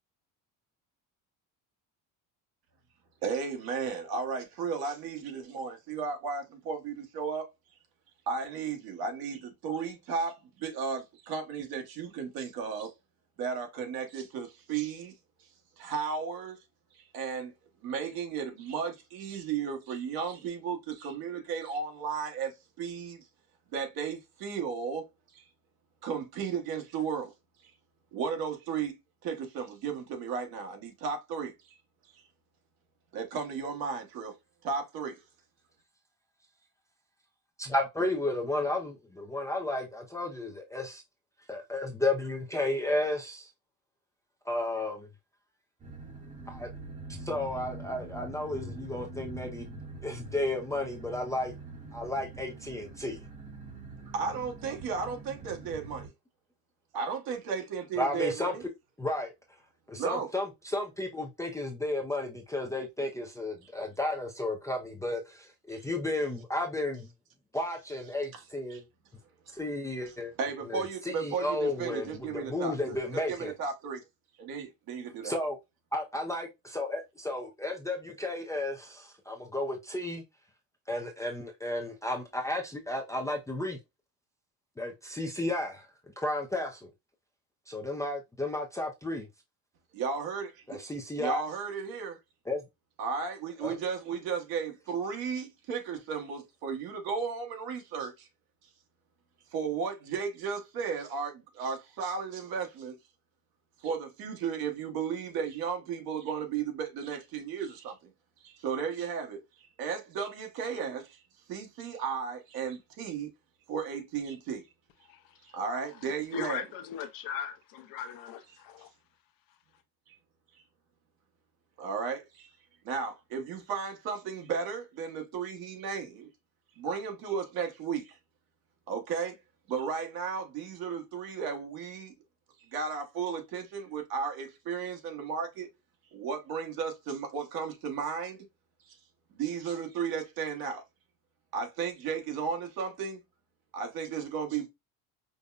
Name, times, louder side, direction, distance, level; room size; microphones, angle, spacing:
voice 1, 3.2-7.5 8.3-12.9 13.4-15.1 15.8-16.6 16.9-17.5 17.8-23.2 23.7-25.1 25.3-25.4 26.0-27.3 28.1-31.8 32.1-32.2 33.1-34.4 34.6-35.2 54.1-56.1 56.9-58.6 60.0-60.3 68.3-68.4 68.7-68.8 69.5-69.6 70.4-74.0 74.4-75.3 89.9-90.6 91.2-92.2 93.0-98.3 99.5-103.0 103.8-108.1 108.4-111.2 111.5-113.3 113.7-114.6 115.4-116.6 120.1-120.2 121.8-122.5 122.8-126.3 126.8-128.2 128.9-129.4 129.7-132.2 132.7-135.7 136.1-138.4 138.9-139.0 139.3-140.8 141.5-143.2 143.7-144.7, right 6 dB, 70° right, 1.2 m, -34 dB
voice 2, 37.6-41.0 41.5-43.5 44.5-45.1 46.5-46.7 47.2-51.5 51.9-53.2 58.0-58.5 59.0-59.3 59.9-67.1 67.5-68.9 69.5-70.3 70.7-73.5 75.2-75.6 75.9-80.2 80.9-83.8 84.8-85.9 86.2-86.9 87.7-89.3 90.7-91.4 92.5-92.6 93.6-93.8, left 2 dB, 10° left, 0.4 m, -33 dB
sound 1, 45.8-56.1, right 3 dB, 20° right, 0.8 m, -44 dB
voice 3, 115.1-115.6 116.0-118.9, left 7 dB, 65° left, 0.7 m, -39 dB
5.2 x 2.1 x 2.4 m
cardioid pair, 150°, 38 cm